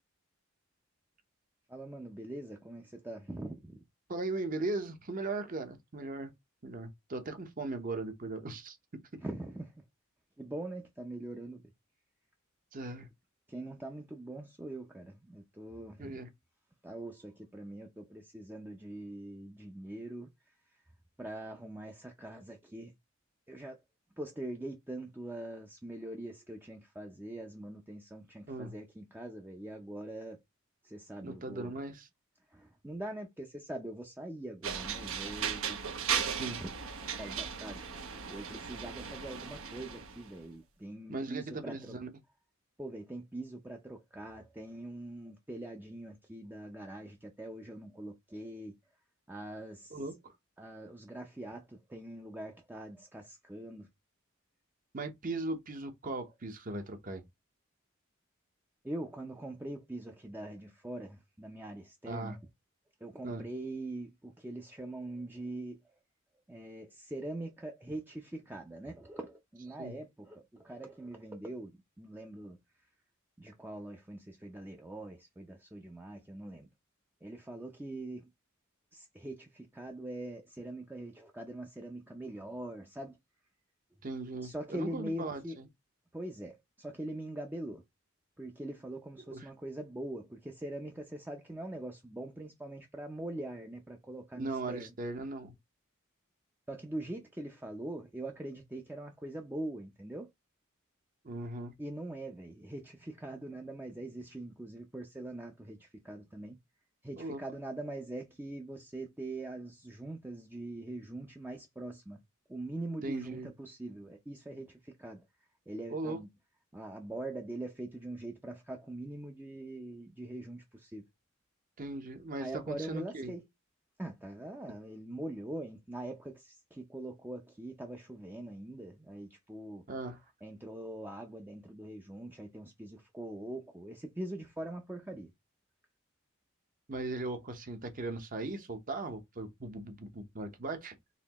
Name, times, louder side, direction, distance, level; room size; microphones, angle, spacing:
voice 1, 1.7-3.8 9.2-9.7 10.4-11.6 13.5-16.1 16.8-20.3 21.2-22.9 23.5-23.8 24.2-30.4 30.8-31.7 32.5-35.9 36.4-36.7 37.2-38.0 38.3-42.0 42.8-48.8 49.3-50.0 50.6-53.9 58.8-62.4 63.0-65.8 66.5-71.7 72.0-72.6 73.4-76.7 77.2-78.3 78.9-83.2 84.4-85.6 86.1-87.8 88.4-94.9 96.7-100.3 101.8-106.6 107.0-112.2 112.5-115.2 115.7-116.3 116.7-121.1 122.4-123.4 124.0-129.8 130.4-135.3, right 1 dB, 10° right, 0.5 m, -43 dB
voice 2, 4.1-6.3 6.6-8.8 9.1-9.2 12.7-13.1 16.0-16.3 28.5-28.7 31.2-32.1 36.4-36.6 41.1-42.1 49.9-50.3 54.9-57.2 62.1-62.4 63.2-63.4 69.8-69.9 84.0-85.4 89.3-89.4 94.4-95.5 101.2-101.7 107.2-107.4 113.0-113.5 115.9-116.2 121.8-123.3 129.9-130.2 136.9-141.0, right 2 dB, 40° right, 0.9 m, -38 dB
sound 1, 34.6-40.3, right 7 dB, 75° right, 0.9 m, -37 dB
4.1 x 3.2 x 2.9 m
head